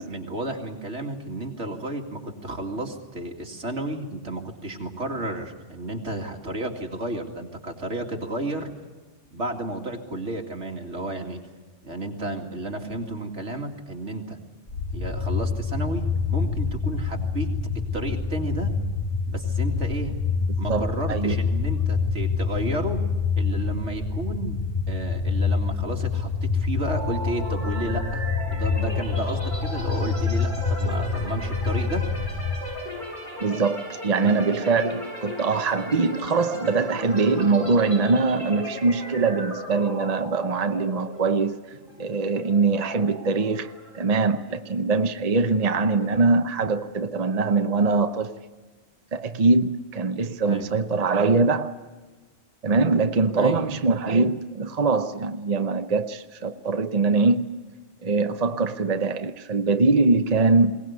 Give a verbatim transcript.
من واضح من كلامك ان انت لغاية ما كنت خلصت الثانوي انت ما كنتش مقرر ان انت طريقك يتغير، ده انت كطريقك اتغير بعد موضوع الكلية كمان، اللي هو يعني يعني انت اللي انا فهمته من كلامك ان انت يا خلصت ثانوي ممكن تكون حبيت الطريق التاني ده، بس انت ايه ما بالظبط قررتش ايوه. ان انت ت- تغيره الا لما يكون آه، الا لما خلاص اتحطيت فيه بقى قلت ايه طب وليه لا. ده, ده كان ده قصدك كده اللي هو قلت ليه لا، طب ما طب ما امشي الطريق ده. بالظبط، يعني انا بالفعل كنت اه حبيت خلاص، بدات احب ايه الموضوع، ان انا ما فيش مشكله بالنسبه لي ان انا ابقى معلم آه كويس، آه اني احب التاريخ، تمام، لكن ده مش هيغني عن ان انا حاجه كنت بتمناها من وانا طفل، فاكيد كان لسه حلو. مسيطر عليا ده، تمام. لكن طالما ايوه. مش موجود خلاص، يعني هي ما جاتش، فاضطريت ان انا ايه، آه، افكر في بدائل. فالبديل اللي كان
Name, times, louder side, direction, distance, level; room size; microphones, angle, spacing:
voice 1, 0.0-8.7 9.3-11.4 11.8-14.4 14.9-17.5 17.9-18.7 19.2-20.2 20.6-23.0 23.4-24.6 24.9-32.0 34.2-34.4 50.4-50.7 53.4-53.6, right 1 dB, 75° right, 2.7 m, -32 dB
sound 1, 14.7-32.6, left 4 dB, 60° left, 3.6 m, -26 dB
voice 2, 20.7-21.4 33.4-41.6 42.0-48.3 49.1-51.7 52.6-57.5 58.0-60.8, right 3 dB, 40° right, 0.8 m, -22 dB
sound 2, 26.9-44.6, equal, 40° left, 7.4 m, -37 dB
22.0 x 18.5 x 9.6 m
omnidirectional pair, 1.2 m